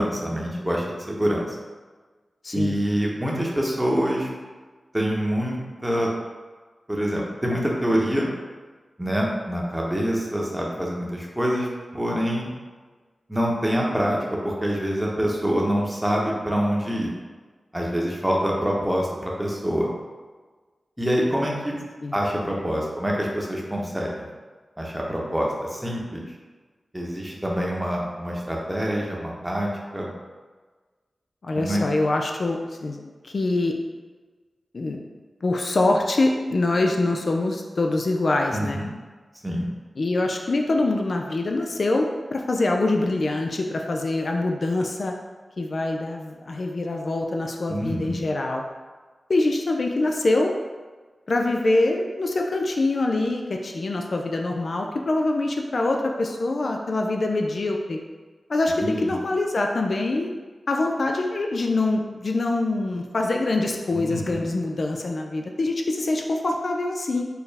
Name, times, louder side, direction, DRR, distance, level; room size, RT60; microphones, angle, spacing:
voice 1, 0.0-1.5 2.5-4.3 4.9-6.1 6.9-8.3 9.0-11.7 11.9-12.5 13.3-14.2 14.4-17.1 17.7-19.9 21.0-21.8 22.1-24.3 24.8-26.2 26.9-30.1 31.6-31.8 38.5-38.9 39.4-39.7 47.7-48.2 58.8-59.1 63.9-64.5, equal, 10° right, -3 dB, 0.8 m, -25 dB
voice 2, 2.4-2.8 22.0-22.1 31.4-33.8 34.7-35.0 35.4-38.8 40.0-45.1 45.6-48.6 49.3-50.5 51.3-58.0 58.5-60.3 60.7-67.2, left 2 dB, 65° left, 2 dB, 0.3 m, -24 dB
4.5 x 2.0 x 3.3 m, 1.4 s
cardioid pair, 50°, 0 cm